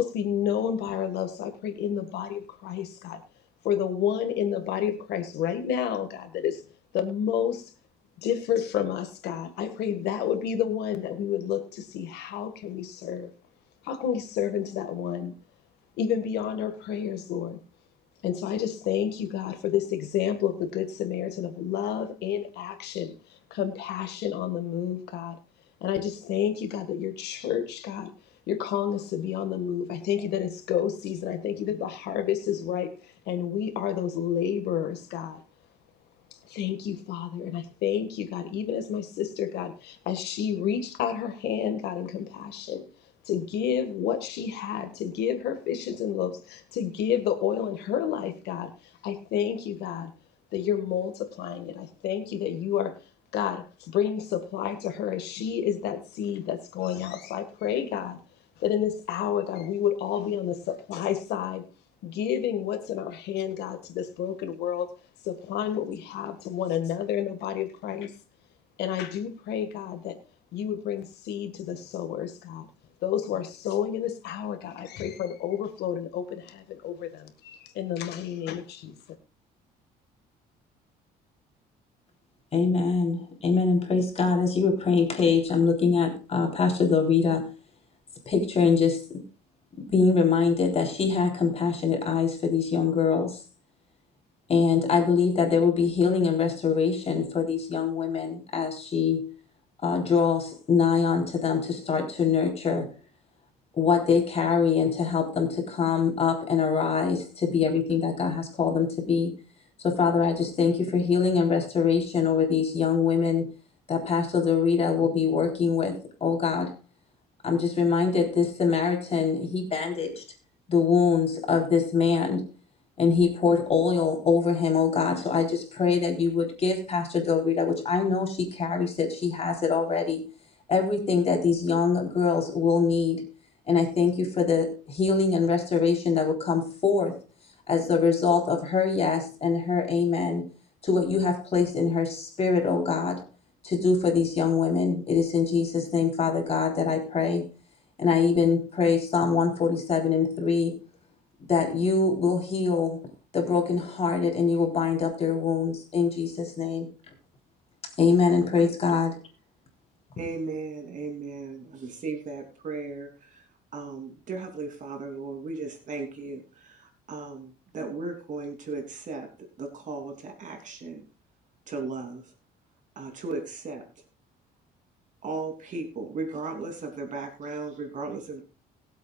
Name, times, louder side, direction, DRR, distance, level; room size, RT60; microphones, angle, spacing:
voice 1, 0.0-3.2 3.6-6.6 6.9-7.7 8.2-13.3 13.8-15.3 16.0-17.6 18.2-25.4 25.8-28.1 28.5-32.9 33.3-35.4 36.5-42.8 43.3-48.7 49.0-50.1 50.5-53.0 53.3-58.2 58.6-61.6 62.0-64.9 65.2-68.1 68.8-70.2 70.5-72.7 73.0-79.2, left 9 dB, 80° left, 9 dB, 1.8 m, -30 dB
voice 2, 82.5-87.5 88.3-89.0 89.8-93.4 94.5-99.2 99.8-102.9 103.8-109.3 109.8-113.5 113.9-116.7 117.4-120.2 120.7-122.5 123.0-130.2 130.7-133.2 133.7-137.2 137.7-140.4 140.8-143.2 143.6-147.5 148.0-150.8 151.5-153.0 153.3-156.9 158.0-159.2, left 5 dB, 40° left, 2 dB, 3.7 m, -24 dB
voice 3, 160.2-163.4 163.7-169.3 169.6-171.0 171.7-172.2 173.0-173.8 175.2-178.4, right 3 dB, 50° right, 4 dB, 3.1 m, -36 dB
21.5 x 8.1 x 2.4 m, 0.33 s
cardioid pair, 110°, 17 cm